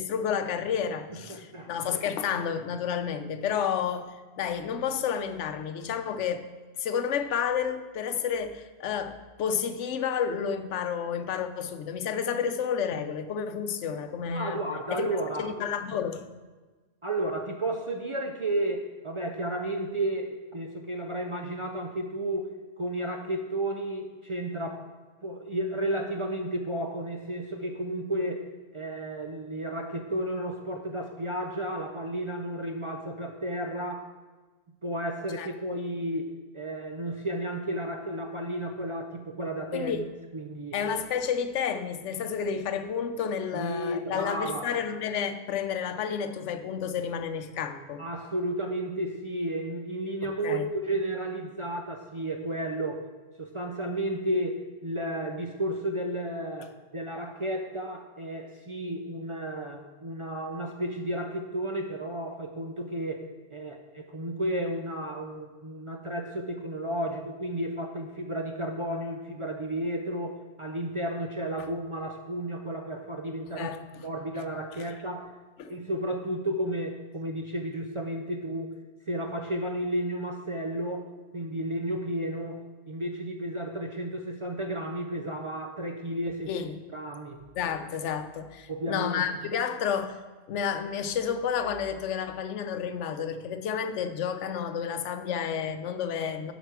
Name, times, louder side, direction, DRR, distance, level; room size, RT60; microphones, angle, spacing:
voice 1, 0.0-6.5 6.8-14.6 14.9-15.1 15.4-16.3 35.3-35.5 39.7-40.0 40.7-48.0 50.4-50.7 71.6-71.7 73.5-73.8 74.8-74.9 75.6-75.8 86.5-86.7 87.6-90.2 90.5-96.5, left 7 dB, 90° left, 9 dB, 1.0 m, -30 dB
voice 2, 1.3-2.0 14.3-15.5 17.0-24.9 25.2-34.1 34.8-40.8 43.5-44.8 48.0-53.1 53.4-73.7 74.0-75.4 75.7-78.8 79.1-81.1 81.3-86.6 86.9-87.4 88.7-89.3, right 1 dB, 40° right, 3 dB, 0.4 m, -33 dB
8.0 x 5.0 x 5.9 m, 1.3 s
omnidirectional pair, 1.2 m